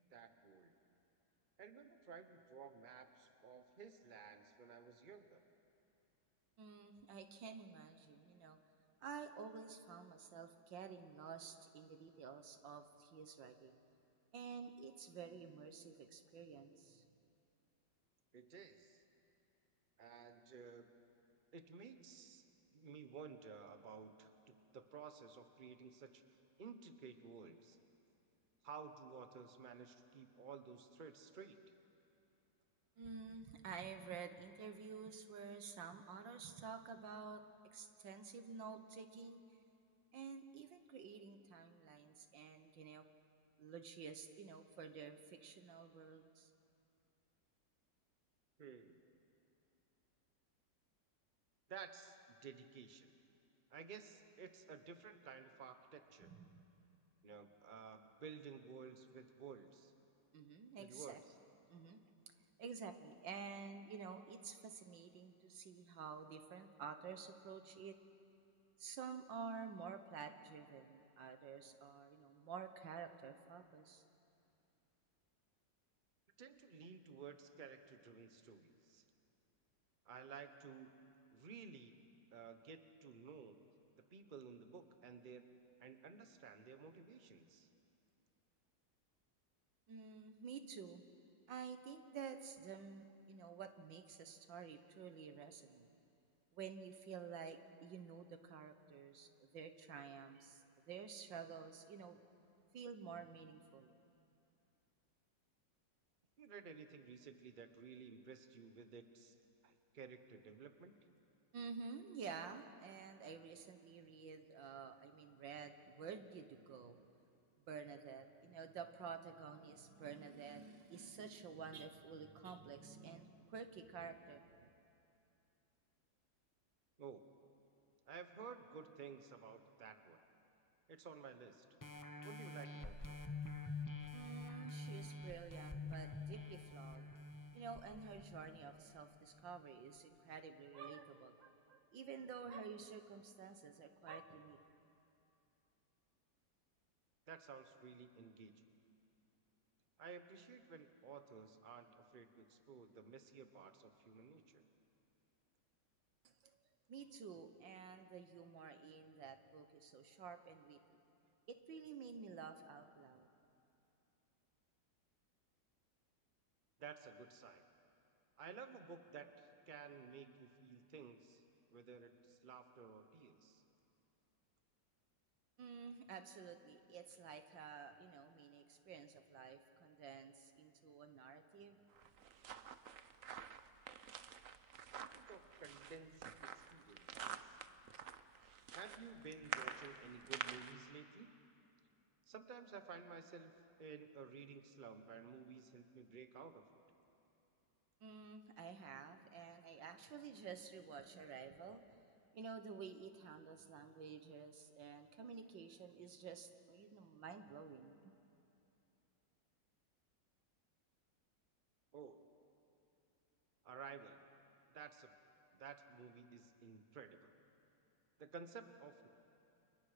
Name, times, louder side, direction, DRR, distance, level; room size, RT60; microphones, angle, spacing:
voice 1, 0.1-0.7 1.6-5.4 18.3-19.0 20.0-20.9 21.5-22.4 22.7-26.2 26.6-27.8 28.6-31.6 48.6-49.0 51.7-53.1 53.7-56.3 57.2-59.9 60.8-61.3 76.4-79.0 80.0-80.9 81.3-81.9 82.3-83.6 84.1-85.5 85.8-87.7 106.4-109.3 109.6-110.9 127.0-127.2 128.1-130.2 130.9-131.6 132.2-133.2 147.3-148.5 150.0-154.6 166.8-167.6 168.4-171.4 171.7-173.6 184.8-187.6 188.7-191.3 192.3-193.5 193.8-196.6 211.9-212.2 213.6-214.2 214.7-215.1 215.5-217.3 218.2-219.1, right 6 dB, 30° right, 8 dB, 1.0 m, -55 dB
voice 2, 6.6-8.6 9.0-13.8 14.3-17.1 33.0-37.4 37.7-39.4 40.1-43.0 43.6-46.5 56.2-56.7 60.3-61.2 61.7-62.0 62.6-67.9 68.8-74.0 89.9-91.0 91.5-95.9 96.5-102.2 102.7-103.9 111.5-117.0 117.7-124.7 134.1-137.1 137.5-144.6 156.2-156.6 156.9-161.0 161.5-163.3 175.6-181.8 198.0-201.8 202.3-208.1, right 6 dB, 90° right, 8 dB, 1.9 m, -51 dB
sound 1, 131.8-139.0 139.5-139.6, left 3 dB, 20° left, 0.6 m, -48 dB
sound 2, 181.9-190.7, right 8 dB, 60° right, 1.0 m, -49 dB
29.5 x 29.0 x 5.0 m, 2.7 s
omnidirectional pair, 2.0 m